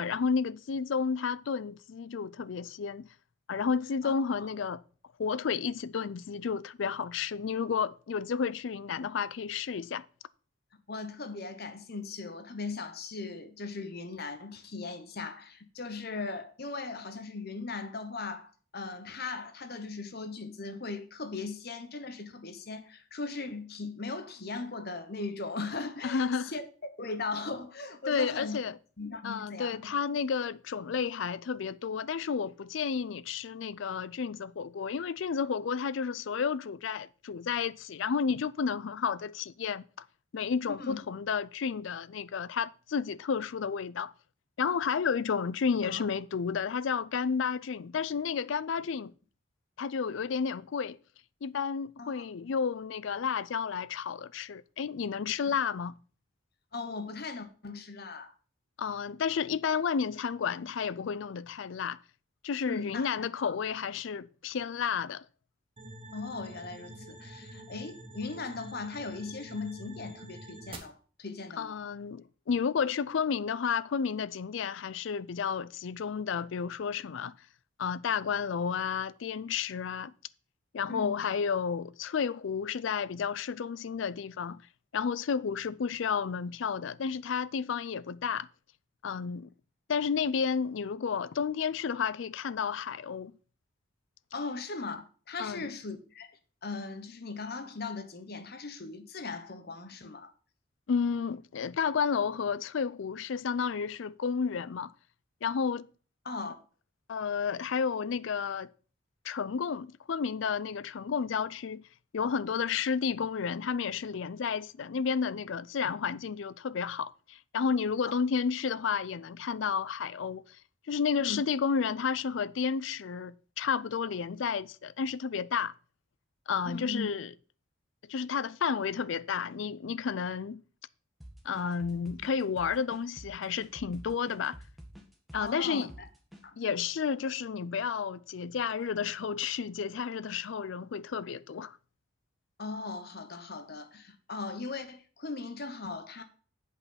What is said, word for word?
然后那个鸡枞它炖鸡就特别鲜啊，然后鸡枞和那个火腿一起炖鸡就特别好吃。你如果有机会去云南的话，可以试一下。我特别感兴趣，我特别想去，就是云南体验一下，就是因为好像是云南的话，嗯、它它的就是说菌子会特别鲜，真的是特别鲜，说是体没有体验过的那种鲜美味道，我就对，而很且，嗯、呃对，怎样。它那个种类还特别多，但是我不建议你吃那个菌子火锅，因为菌子火锅它就是所有煮在煮在一起，然后你就不能很好的体验每一种不嗯同的菌的那个它自己特殊的味道。然后还有一种菌也是没嗯毒的，它叫干巴菌，但是那个干巴菌它就有一点点贵，一般会用那个辣椒来炒着吃。哎，你能吃辣吗？哦，我不太能吃辣，嗯，但是一般外面餐馆它也不会弄得太辣，就是嗯，那云南的口味还是偏辣的。哦，原来如此。诶，云南的话，它有一些什么景点特别推荐的推荐的吗？嗯，你如果去昆明的话，昆明的景点还是比较集中的，比如说什么呃大观楼啊、滇池啊，然后嗯还有翠湖是在比较市中心的地方，然后翠湖是不需要门票的，但是它地方也不大，嗯，但是那边你如果冬天去的话，可以看到海鸥。哦，是吗？它是嗯，属于嗯、就是你刚刚提到的景点，它是属于自然风光是吗？嗯，呃大观楼和翠湖是相当于是公园嘛，然后哦，呃还有那个呈贡，昆明的那个呈贡郊区有很多的湿地公园，它们也是连在一起的，那边的那个自然环境就特别好。然后你如果冬天去的话，也能看到海鸥，就是那个湿嗯地公园，它是和滇池差不多连在一起的，但是特别大。呃，就嗯嗯，是就是它的范围特别大，你你可能嗯可以玩儿的东西还是挺多的吧，啊、但是哦，也是就是你不要节假日的时候去，节假日的时候人会特别多。哦，好的好的，哦，因为昆明正好它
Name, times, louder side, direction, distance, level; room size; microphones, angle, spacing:
voice 1, 0.0-3.1 3.5-4.8 5.2-10.1 26.0-26.5 28.1-28.8 29.2-40.1 40.3-44.1 44.6-49.1 49.8-51.0 51.4-55.9 58.8-62.0 62.4-65.3 71.6-77.3 77.8-80.1 80.7-84.6 84.9-88.5 89.0-89.5 89.9-93.3 95.4-95.7 100.9-104.9 105.4-105.9 107.1-108.7 109.2-111.9 112.1-120.4 120.9-125.7 126.5-127.3 128.1-130.6 131.4-134.6 135.3-135.9 136.6-141.8, left 6 dB, 70° left, 0.4 m, -31 dB
voice 2, 4.0-4.5 10.9-26.6 27.0-28.6 29.0-29.9 40.7-41.0 45.8-46.0 52.0-52.2 56.7-58.3 62.7-63.6 66.1-71.8 80.9-81.2 94.3-100.3 106.2-106.5 118.0-118.1 121.2-121.4 126.6-127.1 135.4-135.9 136.4-136.6 142.6-146.2, left 3 dB, 50° left, 1.1 m, -38 dB
sound 1, 65.8-70.8, right 1 dB, 25° right, 1.5 m, -47 dB
sound 2, 131.2-136.4, equal, ahead, 1.6 m, -50 dB
8.1 x 5.7 x 5.7 m
head